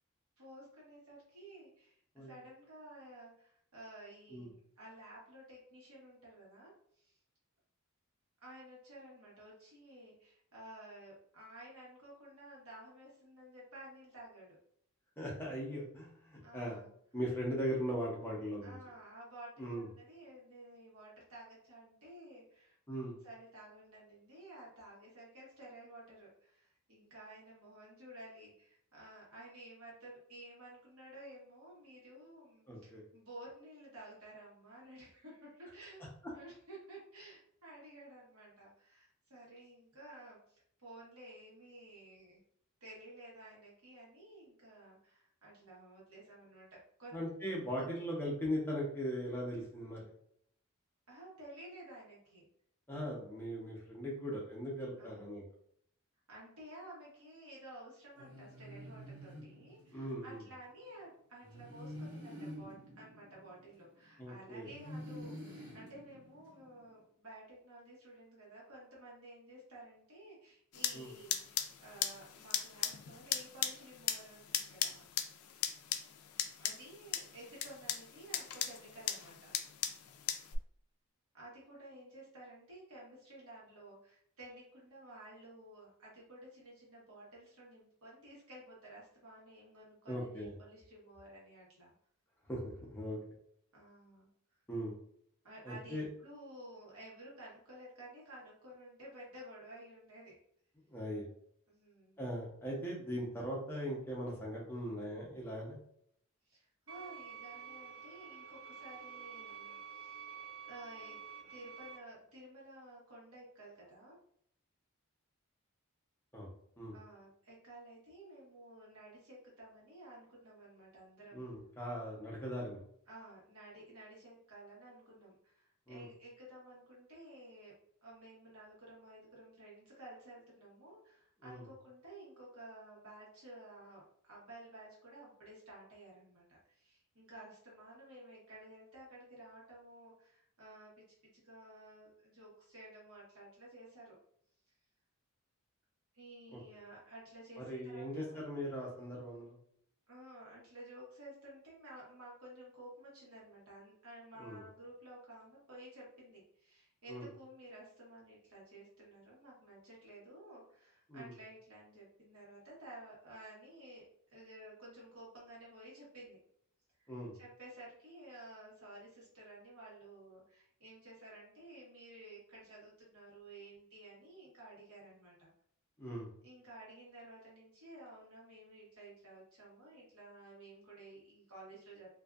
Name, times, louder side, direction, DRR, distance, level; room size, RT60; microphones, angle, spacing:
voice 1, 0.4-7.2 8.4-14.6 16.4-16.9 18.6-36.0 36.3-42.4 42.8-47.2 47.7-47.9 51.1-52.5 55.0-55.3 56.3-75.1 76.6-79.5 81.3-91.9 93.7-94.3 95.4-100.3 101.7-102.2 106.5-110.3 110.7-114.2 116.9-121.5 123.1-127.7 128.0-140.9 141.4-144.2 146.1-148.4 150.1-164.0 164.3-166.4 167.0-175.5 176.4-182.1, right 1 dB, 80° right, -5 dB, 1.2 m, -54 dB
voice 2, 15.2-16.8 17.1-18.8 19.6-19.9 22.9-23.1 32.7-33.0 47.1-50.0 52.9-55.4 59.9-60.4 64.2-64.7 70.9-71.1 90.1-90.5 92.5-93.2 94.7-95.0 95.6-96.1 100.9-101.3 102.2-105.8 116.3-117.0 121.3-122.8 125.9-126.1 131.4-131.6 146.5-146.6 147.6-149.6 154.4-154.6 157.1-157.3 161.1-161.3 167.1-167.3 176.0-176.3, equal, 10° left, -4 dB, 0.6 m, -39 dB
sound 1, 58.2-60.3 61.4-64.1 64.6-66.9, equal, 15° right, 0.9 m, -49 dB
sound 2, 70.7-80.6, left 9 dB, 85° left, 0.3 m, -39 dB
sound 3, 106.9-112.0, right 7 dB, 60° right, 0.5 m, -49 dB
2.6 x 2.4 x 2.3 m, 0.66 s
head